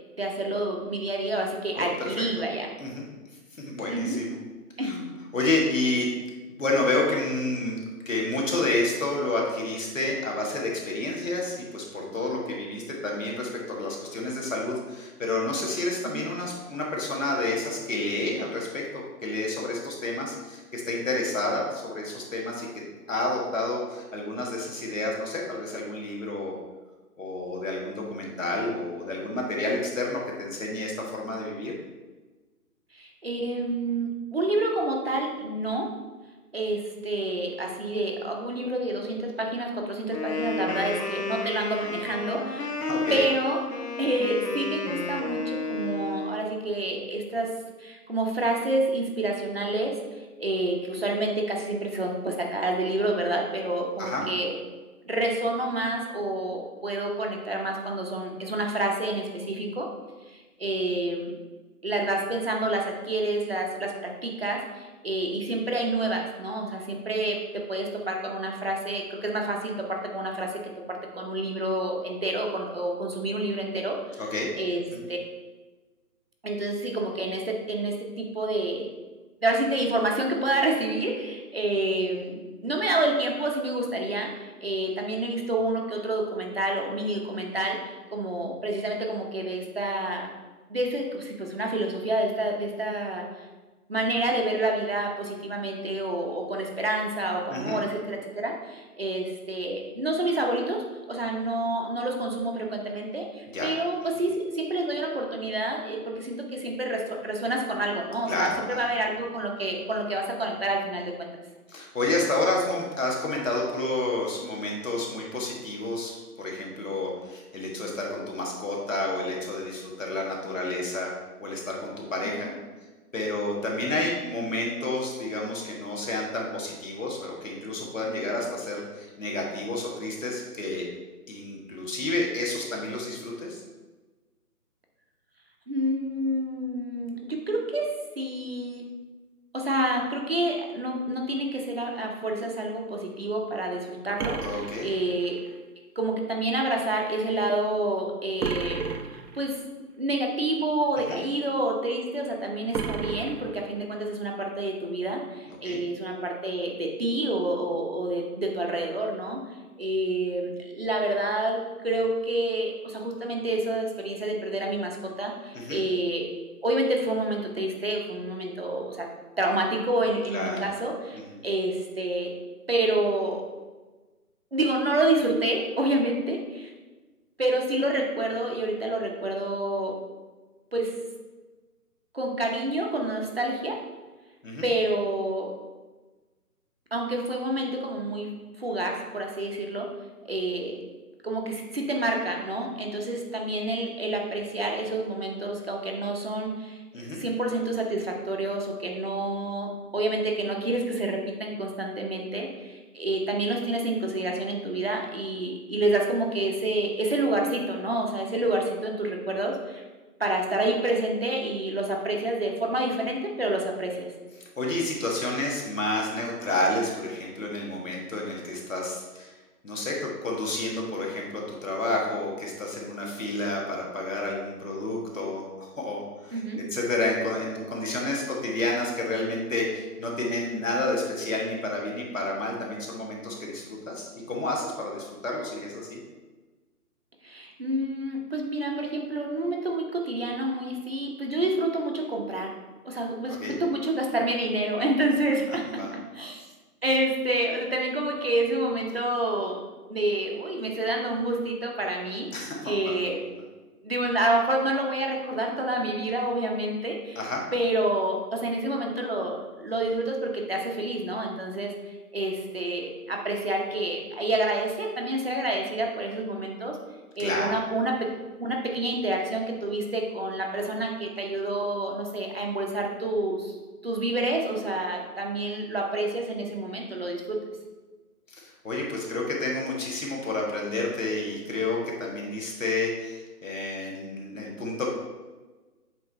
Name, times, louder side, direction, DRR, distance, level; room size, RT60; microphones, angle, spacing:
voice 1, 0.2-2.7 3.9-4.2 4.8-5.1 16.1-16.2 32.9-35.9 36.5-42.7 43.1-43.6 44.0-47.5 47.8-54.6 55.0-59.9 60.3-61.3 61.8-74.2 74.6-74.8 75.1-75.2 76.4-78.9 79.4-90.3 90.7-93.3 93.9-111.3 122.2-122.5 135.7-137.9 138.2-138.9 139.5-144.4 144.8-145.4 146.0-149.5 150.0-159.4 159.8-166.3 166.6-169.1 169.4-172.3 172.7-173.4 174.5-176.7 177.4-180.0 180.7-181.0 182.1-183.8 184.6-185.5 186.9-188.3 188.6-189.9 190.3-190.8 191.2-209.8 210.2-214.1 226.3-226.6 237.2-242.5 242.8-246.5 246.8-249.6 249.9-253.2 253.8-257.2 257.5-266.8 267.1-268.1 268.4-273.6 273.8-277.4, right 1 dB, 40° right, 1 dB, 0.8 m, -28 dB
voice 2, 3.5-4.4 4.8-5.0 5.3-6.1 6.6-22.8 23.1-26.6 27.2-31.7 42.8-43.2 54.0-54.3 74.2-74.5 74.9-75.0 97.5-97.8 103.5-103.7 108.3-108.8 111.7-121.1 121.4-122.5 123.1-130.8 131.3-133.6 144.4-144.9 151.1-151.2 155.6-155.8 165.5-165.8 170.3-170.7 171.1-171.4 184.4-184.7 196.9-197.2 214.6-219.3 219.6-236.0 243.3-243.6 245.5-245.9 252.3-253.0 257.1-257.4 267.2-267.6 278.3-285.0, left 2 dB, 55° left, -1 dB, 1.6 m, -30 dB
Wind instrument woodwind instrument, 40.1-46.4, left 3 dB, 85° left, 1.0 m, -32 dB
sound 1, 144.2-145.6 148.4-149.6 152.7-154.1, right 5 dB, 75° right, 0.7 m, -33 dB
7.9 x 3.1 x 4.1 m, 1.2 s
figure-of-eight pair, 175°, 46 cm